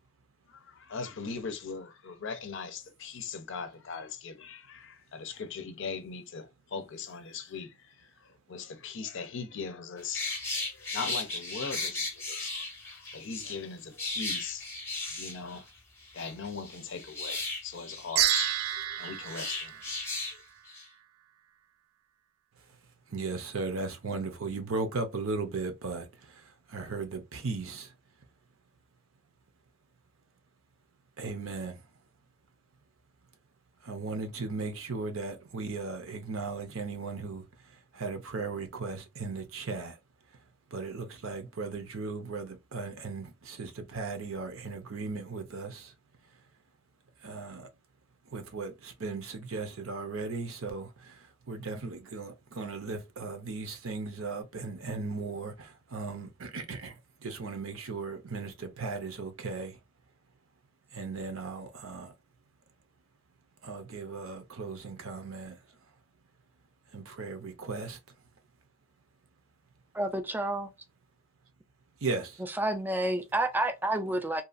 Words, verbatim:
us believers will, will recognize the peace of God that God has given. Now, the scripture he gave me to focus on this week was the peace that he gives us, not like the world doesn't give us, but he's given us a peace, you know, that no one can take away. So it's ours, and we can rest in it. Yes, sir, that's wonderful. You broke up a little bit, but I heard the peace. Amen. I wanted to make sure that we uh, acknowledge anyone who had a prayer request in the chat. But it looks like Brother Drew, Brother uh, and Sister Patty are in agreement with us, uh, with what's been suggested already. So we're definitely go- going to lift uh, these things up and, and more. Um, just want to make sure Minister Pat is okay. And then I'll uh, I'll give a closing comment and prayer request. Brother Charles, yes, if I may, I, I, I would like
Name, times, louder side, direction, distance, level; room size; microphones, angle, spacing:
voice 1, 0.5-14.7 15.1-15.7 16.1-19.8, left 5 dB, 60° left, 0.5 m, -40 dB
sound 1, 10.0-13.6 14.0-15.7 16.0-20.4 20.7-20.8, left 3 dB, 10° left, 0.8 m, -36 dB
sound 2, 18.2-20.6, right 12 dB, 85° right, 0.3 m, -30 dB
voice 2, 23.1-27.9 31.2-31.8 33.8-37.4 37.9-39.9 40.7-45.9 47.2-47.7 48.3-56.9 57.2-59.8 60.9-62.1 63.6-65.6 66.9-68.0 72.0-72.4, right 3 dB, 70° right, 0.7 m, -37 dB
voice 3, 69.9-70.7 72.4-74.4, right 1 dB, 10° right, 0.4 m, -29 dB
2.8 x 2.3 x 2.5 m
head